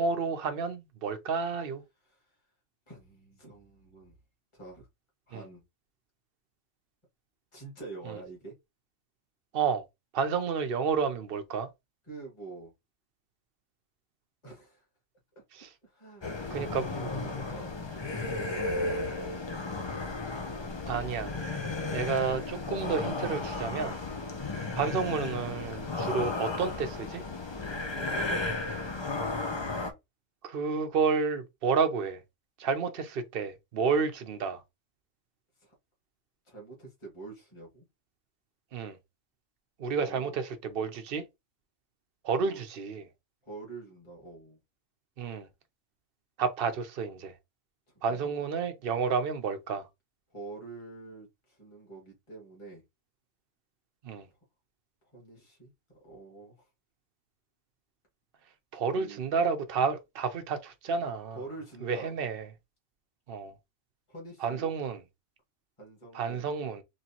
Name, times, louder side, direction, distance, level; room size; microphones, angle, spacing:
voice 1, 0.0-1.8 5.3-5.4 8.1-8.2 9.5-9.8 10.1-11.7 15.6-15.7 16.5-16.9 20.9-21.4 21.9-24.0 24.7-27.2 30.4-32.2 32.6-34.6 38.7-39.0 39.8-41.2 42.2-43.1 45.2-45.5 46.4-47.3 48.0-49.9 54.0-54.3 58.7-61.4 61.8-62.5 63.3-63.5 64.4-65.0 66.1-66.8, right 5 dB, 55° right, 0.8 m, -30 dB
voice 2, 2.9-4.2 4.5-4.9 5.3-5.6 7.5-8.5 12.1-12.7 14.4-14.9 15.4-15.5 15.8-19.9 27.6-28.5 35.6-35.7 36.4-37.9 40.0-40.4 42.4-42.6 43.4-44.6 48.1-48.3 50.3-52.8 55.1-55.7 56.0-56.7 58.9-59.2 61.3-62.1 64.1-64.7 65.8-66.5, right 3 dB, 20° left, 1.9 m, -47 dB
sound 1, 16.2-29.9, left 3 dB, 40° left, 0.4 m, -34 dB
4.1 x 3.1 x 2.8 m
omnidirectional pair, 1.4 m